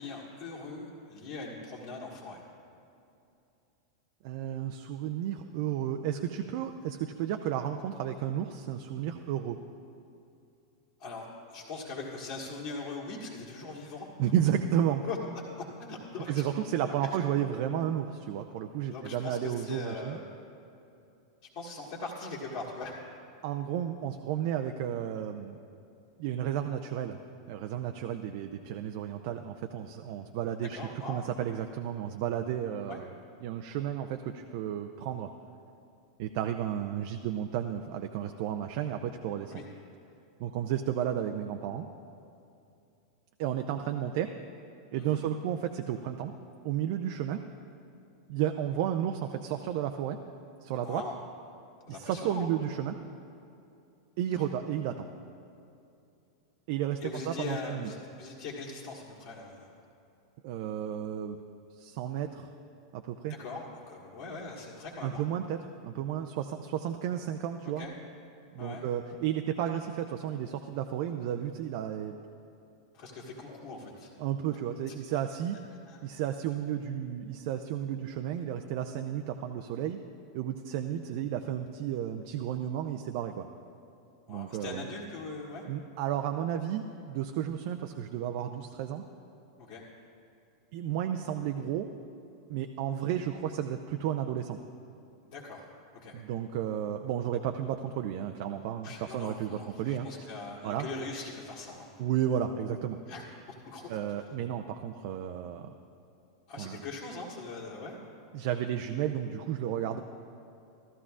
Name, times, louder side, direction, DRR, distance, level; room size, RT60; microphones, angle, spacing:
voice 1, 0.0-2.4 11.0-14.1 15.1-15.2 15.5-16.5 18.9-20.2 21.6-22.9 30.7-31.3 32.9-33.0 39.5-39.6 44.9-45.2 50.8-51.2 51.9-52.5 54.4-54.5 57.0-59.7 63.3-65.2 67.8-67.9 68.6-68.8 72.9-74.1 74.9-75.2 75.9-76.0 84.3-85.6 89.6-89.8 95.2-95.6 96.0-96.2 98.8-101.9 103.1-103.3 103.6-104.2 106.5-108.0, left 3 dB, 50° left, -5 dB, 1.7 m, -41 dB
voice 2, 4.2-9.6 14.2-15.1 16.3-20.2 23.4-25.6 26.2-27.2 27.5-33.1 33.4-35.3 36.2-39.6 40.4-41.9 43.4-44.3 44.9-46.3 46.6-47.4 48.3-50.2 50.6-51.0 51.9-53.0 54.2-55.1 56.7-57.9 60.4-61.4 61.8-62.5 62.9-63.3 65.0-67.9 68.5-72.2 74.2-75.6 76.0-80.0 80.3-83.4 84.3-84.9 85.7-89.0 90.7-91.9 92.5-94.6 96.1-100.3 100.6-100.9 102.0-103.0 103.9-105.7 106.6-106.8 108.3-110.0, right 10 dB, 55° right, 5 dB, 0.5 m, -32 dB
15.0 x 13.5 x 2.5 m, 2.7 s
hypercardioid pair, 95°, 2 cm